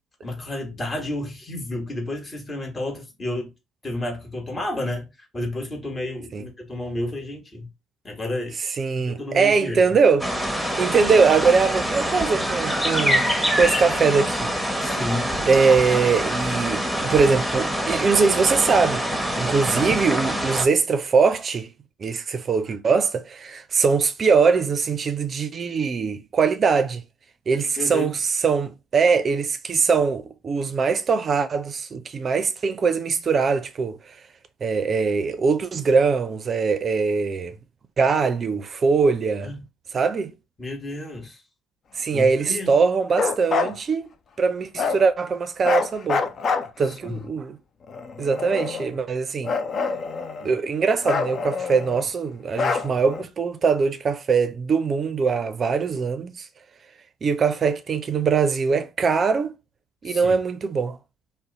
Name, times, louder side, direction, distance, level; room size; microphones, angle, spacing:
voice 1, 0.2-3.5 3.8-7.7 8.0-8.6 9.1-10.0 14.8-15.4 27.8-28.2 39.4-39.6 40.6-41.4 42.1-42.8 46.9-47.2 60.1-60.4, left 1 dB, 30° left, 1.2 m, -31 dB
voice 2, 8.7-13.3 13.5-14.5 15.4-21.7 22.0-27.0 27.5-28.1 28.4-34.1 34.6-37.5 38.0-39.5 39.9-40.3 42.0-44.1 44.4-46.2 46.8-47.6 48.2-49.5 50.4-56.5 57.2-59.5 60.0-61.0, right 5 dB, 45° right, 0.4 m, -22 dB
sound 1, 10.2-20.6, equal, ahead, 0.8 m, -25 dB
Bark, 43.1-43.8 44.8-45.0 45.6-47.1 47.9-49.0 49.4-50.6 51.0-52.1 52.5-53.2, left 4 dB, 50° left, 0.4 m, -26 dB
2.7 x 2.0 x 3.8 m
hypercardioid pair, 55°, 0 cm